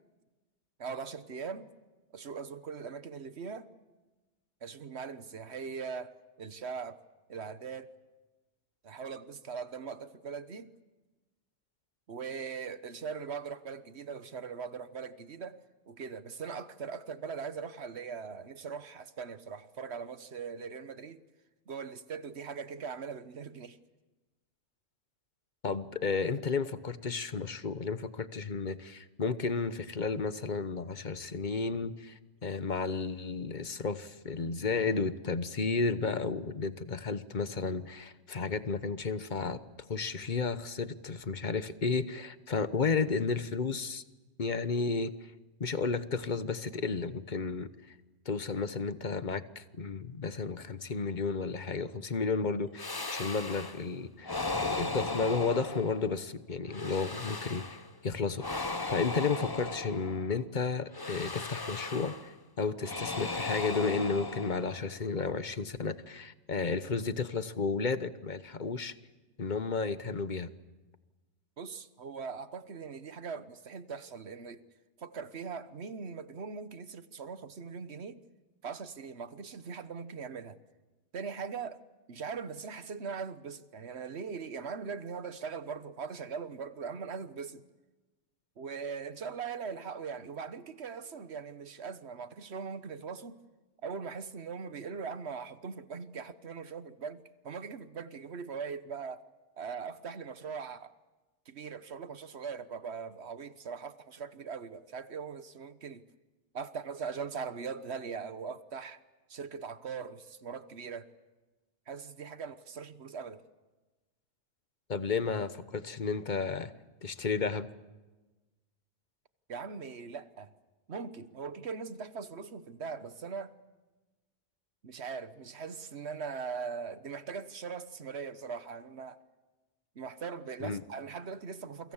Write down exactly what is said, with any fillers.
اقعد عشر ايام، اشوف ازور كل الاماكن اللي فيها، اشوف المعالم السياحيه، الشعب، العادات. احاول اتبسط على قد ما اقدر في البلد دي. والشهر اللي بعده اروح بلد جديده، والشهر اللي بعده اروح بلد جديده وكده. بس انا اكتر اكتر بلد عايز اروحها اللي هي نفسي اروح اسبانيا بصراحه، اتفرج على ماتش لريال مدريد جوه الاستاد، ودي حاجه كيكه اعملها بالمليار جنيه. طب آه، انت ليه ما فكرتش في مشروع؟ ليه ما فكرتش ان ممكن في خلال مثلا عشر سنين آه، مع الإسراف الزائد والتبذير بقى، وإن أنت دخلت مثلا في حاجات ما كانش ينفع تخش فيها، خسرت في مش عارف إيه، فوارد إن الفلوس يعني مش هقول لك تخلص بس تقل. ممكن توصل مثلا إن أنت معاك م، مثلا خمسين مليون ولا حاجة. وخمسين مليون برضو مش المبلغ الضخم أوي، هو ضخم برضه بس يعني اللي هو ممكن يخلصوا. فأنت ليه ما فكرتش إن أنت آه، تفتح مشروع أو تستثمر في حاجة، بما إن ممكن بعد عشر سنين أو عشرين سنة آه، الفلوس دي تخلص وولادك ما يلحقوش إن هم يتهنوا بيها؟ بص، هو اعتقد ان دي حاجه مستحيل تحصل، لان فكر فيها، مين مجنون ممكن يصرف تسعمائة وخمسين مليون جنيه في عشر سنين؟ ما اعتقدش ان في حد ممكن يعملها. تاني حاجه، مش عارف، بس انا حسيت ان انا عايز اتبسط. يعني انا ليه ليه يا معايا مليار جنيه اقعد اشتغل برضه، اقعد اشغلهم برضه؟ اما انا عايز اتبسط، وان شاء الله يلا يلحقوا يعني. وبعدين كده كده اصلا يعني مش ازمه، ما اعتقدش ان هم ممكن يخلصوا. اول ما احس ان هم بيقلوا، يا عم احطهم في البنك، احط منهم شويه في البنك، هم كده كده في البنك يجيبوا لي فوائد بقى. آه، افتح لي مشروع كبير، مش هقول لك مشروع صغير، بقى, بقى, بقى عبيط بصراحه. افتح مشروع كبير قوي بقى، مش عارف ايه هو، بس ممكن افتح مثلا اجنس عربيات غاليه، او افتح شركه عقار واستثمارات كبيره. حاسس دي حاجه ما تخسرش الفلوس ابدا. طب ليه ما فكرتش إن أنت تشتري ذهب؟ يا عمي لا، ممكن هو كده كده الناس بتحفظ فلوسهم في الدهب، بس انا مش عارف، مش حاسس ان انا دي محتاجه استشاره استثماريه بصراحه. يعني انا محتار بنفس، انا لحد دلوقتي لسه بفكر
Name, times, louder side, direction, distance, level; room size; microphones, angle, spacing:
voice 1, 0.8-1.7 2.1-3.7 4.6-7.0 7.3-7.9 8.8-10.7 12.1-21.2 21.7-23.8 71.6-74.6 75.0-78.2 78.6-80.6 81.1-81.8 82.1-87.6 88.6-93.4 93.8-99.2 99.6-100.9 101.5-106.0 106.5-109.0 109.3-111.1 111.9-113.4 119.5-120.5 120.9-123.5 124.8-129.2 129.9-131.9, right 6 dB, 65° right, 1.4 m, -40 dB
voice 2, 25.6-39.6 39.9-44.0 44.4-45.3 45.6-47.9 48.2-54.3 54.6-57.7 58.0-68.9 69.4-70.5 114.9-116.7 117.0-117.7 130.6-130.8, left 4 dB, 40° left, 1.1 m, -32 dB
sound 1, 52.8-53.9 54.2-56.2 56.7-57.9 58.4-60.4 60.9-62.3 62.8-64.9, left 3 dB, 20° left, 0.8 m, -37 dB
29.5 x 24.0 x 7.3 m
omnidirectional pair, 1.2 m